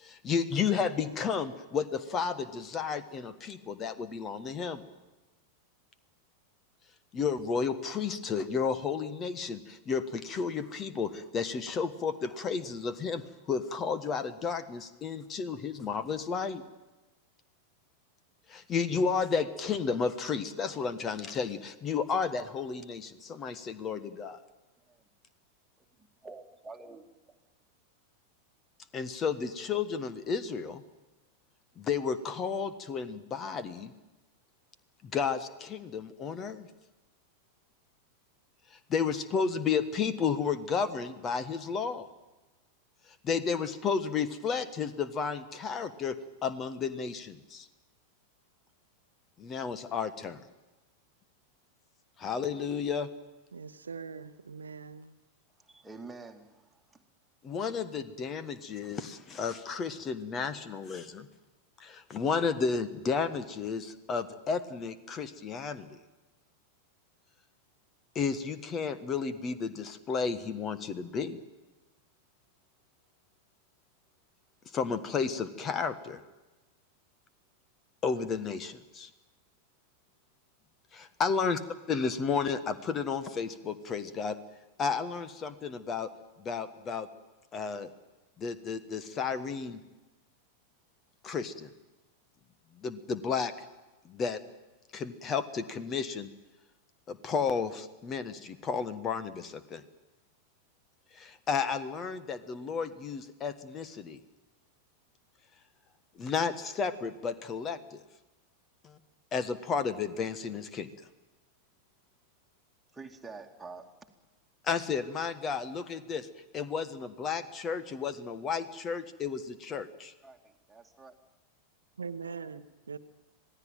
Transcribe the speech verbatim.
You, you have become what the Father desired in a people that would belong to him. You're a royal priesthood. You're a holy nation. You're a peculiar people that should show forth the praises of him who have called you out of darkness into his marvelous light. You, you are that kingdom of priests. That's what I'm trying to tell you. You are that holy nation. Somebody say glory to God. And so the children of Israel, they were called to embody God's kingdom on earth. They were supposed to be a people who were governed by his law. They, they were supposed to reflect his divine character among the nations. Now it's our turn. Hallelujah. Yes, sir. Amen. Amen. One of the damages of Christian nationalism, one of the damages of ethnic Christianity, is you can't really be the display he wants you to be from a place of character over the nations. I learned something this morning. I put it on Facebook, praise God. I learned something about about about uh, the, the the Cyrene Christian, the the black that com- helped to commission uh, Paul's ministry, Paul and Barnabas, I think. I, I learned that the Lord used ethnicity, not separate but collective, as a part of advancing his kingdom. Preach that, Pop. I said, my God, look at this. It wasn't a black church. It wasn't a white church. It was the church. That's right. Amen. Yep.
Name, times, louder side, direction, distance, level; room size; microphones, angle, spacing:
voice 1, 0.0-4.8 7.1-16.6 18.5-24.4 28.9-30.8 31.8-33.9 35.0-36.7 38.9-42.1 43.2-47.7 49.4-50.4 52.2-53.1 57.4-61.3 61.8-66.0 68.1-71.4 74.7-76.2 78.0-79.1 80.9-81.6 81.9-84.4 84.8-86.1 86.4-87.1 87.5-87.9 88.4-89.8 91.2-91.7 92.7-93.5 94.0-94.4 94.9-96.3 97.1-99.8 101.1-104.2 106.2-108.0 108.8-109.0 109.3-110.9 114.6-116.3 116.5-120.1, left 5 dB, 25° left, 1.4 m, -32 dB
voice 2, 26.2-27.4 55.7-57.0 112.9-113.9 120.2-121.1, right 3 dB, 10° right, 2.5 m, -48 dB
voice 3, 53.5-55.1 122.0-123.0, right 5 dB, 75° right, 0.9 m, -41 dB
26.5 x 17.5 x 9.2 m
figure-of-eight pair, 90°, 0 cm